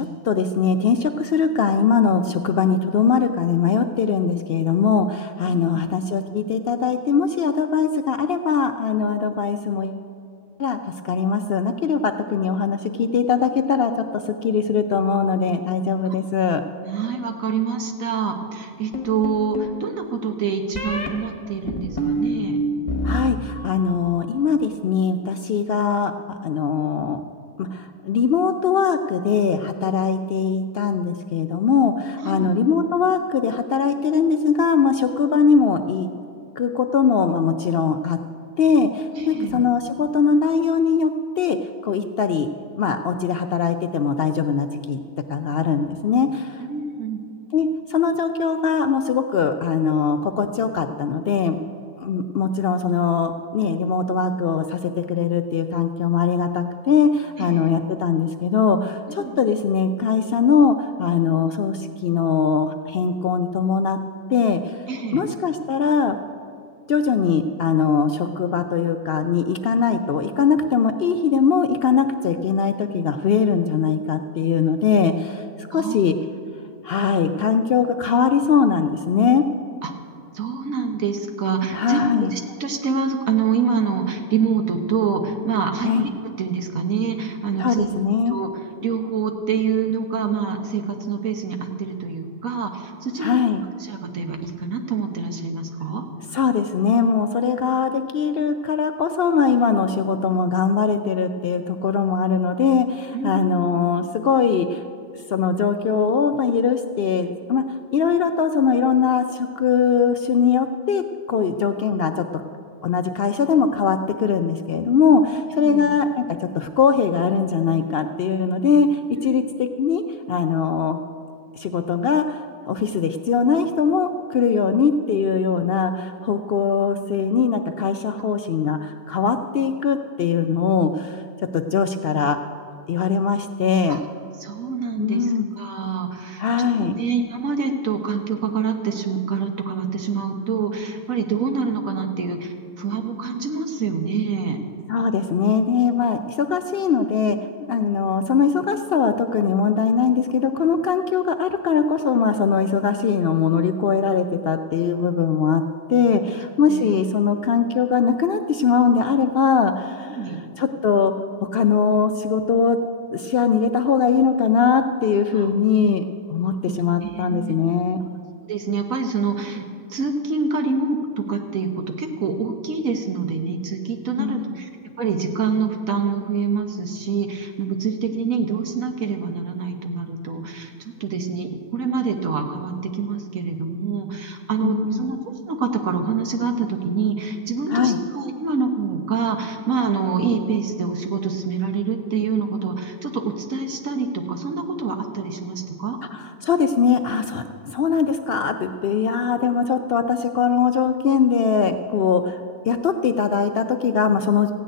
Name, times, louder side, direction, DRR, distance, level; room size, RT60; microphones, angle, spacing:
voice 1, 0.0-10.0 10.6-16.6 23.0-26.1 26.4-27.2 27.6-36.1 36.6-38.2 38.6-41.6 41.8-42.5 42.8-45.0 45.3-46.6 47.5-51.6 52.0-64.0 64.3-64.8 65.1-66.2 66.9-75.4 75.7-76.1 76.8-79.4 81.7-82.3 85.8-86.1 87.6-88.4 93.2-93.6 96.3-104.8 105.3-107.6 107.9-111.0 111.3-112.2 112.8-116.2 116.5-121.0 121.6-122.4 122.7-131.2 131.5-132.4 132.9-134.0 135.0-135.5 136.4-136.9 144.9-147.4 147.7-155.6 155.9-160.2 160.6-161.1 161.5-162.8 163.1-168.0 174.2-174.6 184.6-185.1 187.7-188.0 196.1-202.4 202.7-204.5, left 6 dB, 65° left, 7 dB, 0.6 m, -21 dB
voice 2, 5.4-5.8 16.9-22.6 32.2-32.6 39.2-39.6 46.6-47.2 57.4-57.7 59.1-59.4 64.9-65.2 75.7-76.0 79.8-79.9 80.3-87.9 88.3-88.5 88.8-93.4 93.9-96.0 103.1-103.4 115.6-115.9 119.1-119.3 133.9-134.0 134.4-136.4 136.8-144.6 156.7-156.9 160.1-160.4 165.3-165.5 167.0-167.6 168.4-174.7 175.0-180.7 181.0-196.0, right 5 dB, 85° right, 5 dB, 1.5 m, -26 dB
sound 1, 18.9-19.8 20.7-21.1 21.7-23.2 23.5-24.1, right 1 dB, 35° left, 1.3 m, -26 dB
15.0 x 6.4 x 9.1 m, 2.4 s
omnidirectional pair, 1.4 m